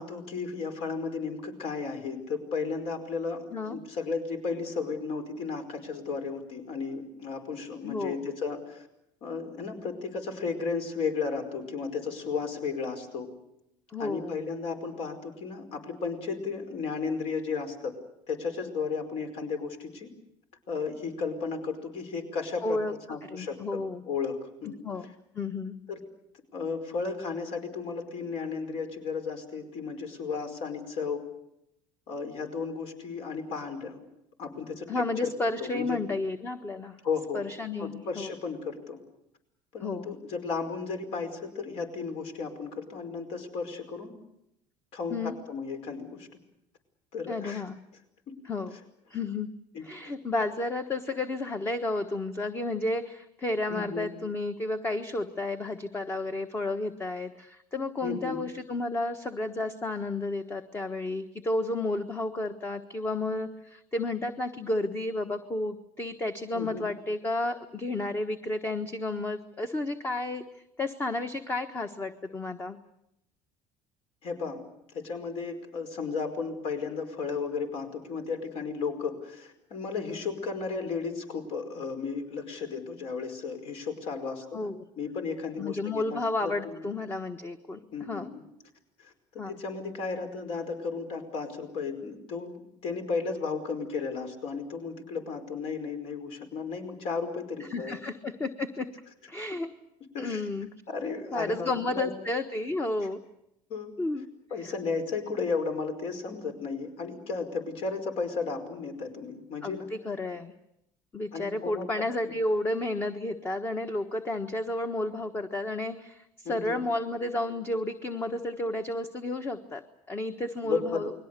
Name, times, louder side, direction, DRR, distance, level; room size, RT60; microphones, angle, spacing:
voice 1, 0.0-8.9 9.2-13.3 14.0-17.9 18.3-20.1 20.7-24.8 25.9-26.0 26.5-31.3 32.1-34.0 34.4-35.3 35.6-36.0 37.0-37.4 37.8-39.0 39.7-44.1 44.9-46.3 47.1-47.6 48.3-48.4 49.7-50.1 53.7-54.1 58.0-58.4 66.5-66.8 74.2-74.6 74.9-84.7 85.0-86.8 87.9-88.4 89.0-97.9 99.5-99.6 100.1-100.5 100.9-102.1 103.7-103.9 104.5-109.9 111.3-111.9 112.2-112.3 116.4-116.8 120.6-121.0, left 5 dB, 60° left, 6 dB, 5.0 m, -34 dB
voice 2, 7.8-8.2 13.9-14.3 22.6-22.9 23.3-24.0 24.8-25.7 34.9-37.0 37.3-38.3 39.8-40.2 45.1-45.3 47.3-47.8 48.4-48.8 49.1-49.5 49.8-70.4 70.8-72.8 84.5-84.8 85.6-88.3 89.4-89.5 97.7-98.9 99.3-99.7 100.2-100.7 101.3-103.2 104.0-104.3 104.6-104.7 109.6-110.5 111.1-121.1, left 2 dB, 20° left, 7 dB, 1.4 m, -32 dB
29.5 x 21.5 x 6.8 m, 0.81 s
cardioid pair, 130°, 11 cm